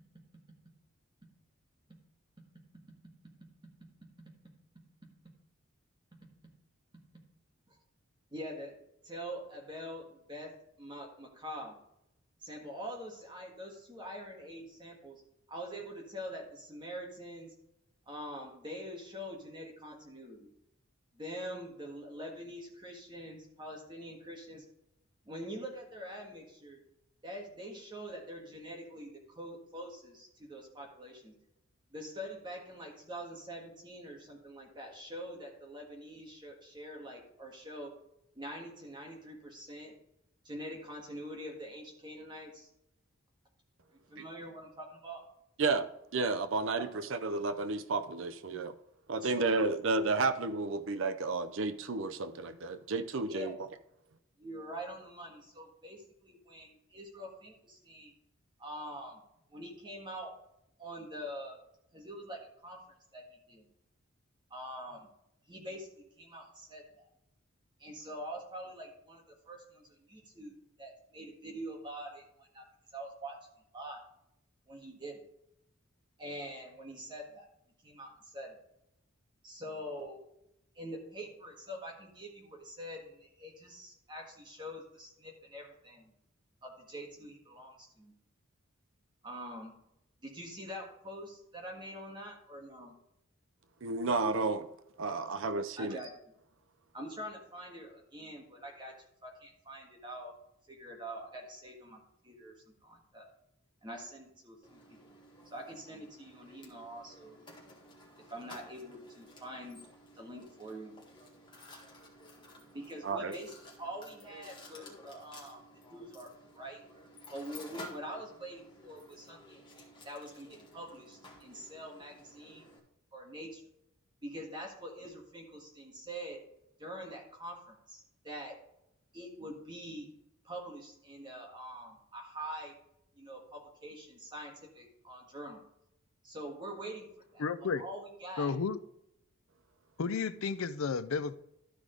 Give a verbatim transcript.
Yeah, the Tel Abel Beth Macabre sample. All those I, those two Iron Age samples, I was able to tell that the Samaritans, um, they show genetic continuity. Them, the Lebanese Christians, Palestinian Christians, when you look at their admixture, that they show that they're genetically the closest to those populations. The study back in like two thousand seventeen or something like that showed that the Lebanese share like or show ninety to ninety-three percent genetic continuity of the ancient Canaanites. You familiar with what I'm talking about? Yeah, yeah, about ninety percent of the Lebanese population, yeah. I think the the, the haplogroup will be like uh, J two or something like that. J two, J one. You're right on the money. So basically when Israel Finkelstein, um, when he came out on the, because it was like a conference that he did, um, he basically came out and said that. And so I was probably like one of the first ones on YouTube that made a video about it and whatnot because I was watching it live when he did it. And when he said that, he came out and said it. So in the paper itself, I can give you what it said, and it, it just actually shows the snip and everything of the J two he belongs to. Um, did you see that post that I made on that, or no? No, I don't. Uh, I haven't seen I it. I'm trying to find it again, but I got you. If I can't find it, I'll figure it out. I got to save it on my computer or something like that. And I send it to a few people. So I can send it to you on email also if I'm not able to find the link for you. Because all, right. basically, all we had was the, um, the news article, right? But what, what I was waiting for was something that was going to get published in Cell magazine or Nature. Because that's what Israel Finkelstein said during that conference, that it would be published in a, um, a high, you know, publication, scientific uh, journal. So we're waiting for that. Real quick. All we got so who, who do you think is the biblical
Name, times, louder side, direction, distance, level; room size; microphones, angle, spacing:
voice 1, 8.3-8.8 9.0-10.5 10.8-11.8 12.4-15.2 15.5-17.5 18.1-20.5 21.1-24.6 25.2-26.8 27.2-31.3 31.9-37.9 38.3-39.9 40.4-42.7 43.9-45.2 46.8-46.9 49.2-49.7 53.3-53.6 54.4-58.1 58.6-59.2 59.5-60.3 60.8-61.6 61.9-63.7 64.5-65.1 65.5-67.1 67.8-70.5 70.8-72.6 72.9-73.4 73.7-74.0 74.7-75.2 76.2-77.5 77.8-78.6 79.4-80.2 80.7-86.1 86.6-88.1 89.2-89.8 90.2-92.9 94.2-94.3 95.8-96.1 96.9-98.9 99.2-100.3 100.7-102.0 102.2-102.5 102.8-103.3 103.8-104.8 105.5-107.4 108.3-109.8 110.1-110.9 112.7-115.6 115.9-116.8 117.3-119.6 120.0-122.7 123.1-123.6 124.2-126.4 126.8-128.5 129.1-130.1 130.4-132.7 133.2-135.6 136.2-138.6, equal, 20° right, 1.5 m, -45 dB
voice 2, 46.1-48.7 49.1-53.5 93.8-94.6 95.0-96.0 113.0-113.3, right 3 dB, 65° right, 0.5 m, -32 dB
Mechanisms, 104.6-122.8, left 1 dB, 20° left, 1.7 m, -54 dB
voice 3, 137.4-137.8 138.4-138.8 140.0-141.4, left 5 dB, 75° left, 0.5 m, -32 dB
12.5 x 4.9 x 3.8 m
head